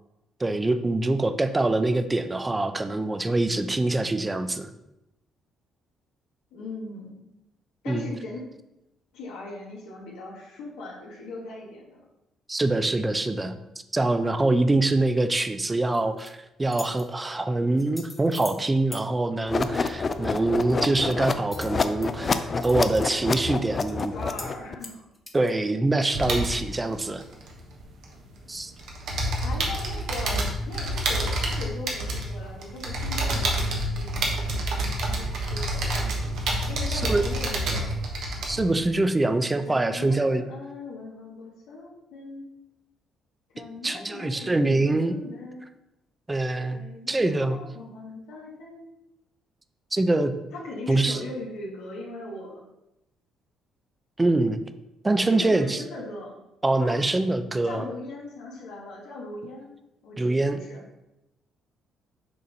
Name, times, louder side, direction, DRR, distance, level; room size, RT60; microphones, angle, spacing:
voice 1, 0.4-4.7 7.9-8.1 12.5-13.6 13.9-24.1 25.3-27.2 28.5-28.7 36.9-37.2 38.4-40.4 43.8-45.1 46.3-46.8 47.1-47.6 49.9-50.3 50.9-51.2 54.2-54.6 55.0-55.8 56.6-57.8 60.2-60.6, right 2 dB, 20° right, 10 dB, 0.5 m, -24 dB
voice 2, 6.5-7.2 7.8-8.4 9.1-12.0 24.1-25.1 29.4-34.7 35.1-35.9 36.7-37.9 39.7-42.5 43.5-45.6 46.7-48.9 50.5-52.7 55.2-56.4 56.8-57.0 57.6-59.7 60.0-60.8, left 2 dB, 85° left, -4 dB, 1.4 m, -39 dB
sound 1, 15.9-16.3 16.7-17.0 17.8-18.6 18.9-19.0 21.5-22.1 22.4-23.1 23.4-23.5 23.9-24.0 24.4-24.5 24.8-25.5, left 2 dB, 15° left, 1.0 m, -42 dB
sound 2, 19.5-24.7, left 4 dB, 35° left, 0.4 m, -28 dB
sound 3, 26.1-28.4 28.6-38.8, right 1 dB, 70° right, 1.2 m, -28 dB
6.8 x 2.7 x 5.2 m, 0.90 s
supercardioid pair, 75°, 0 cm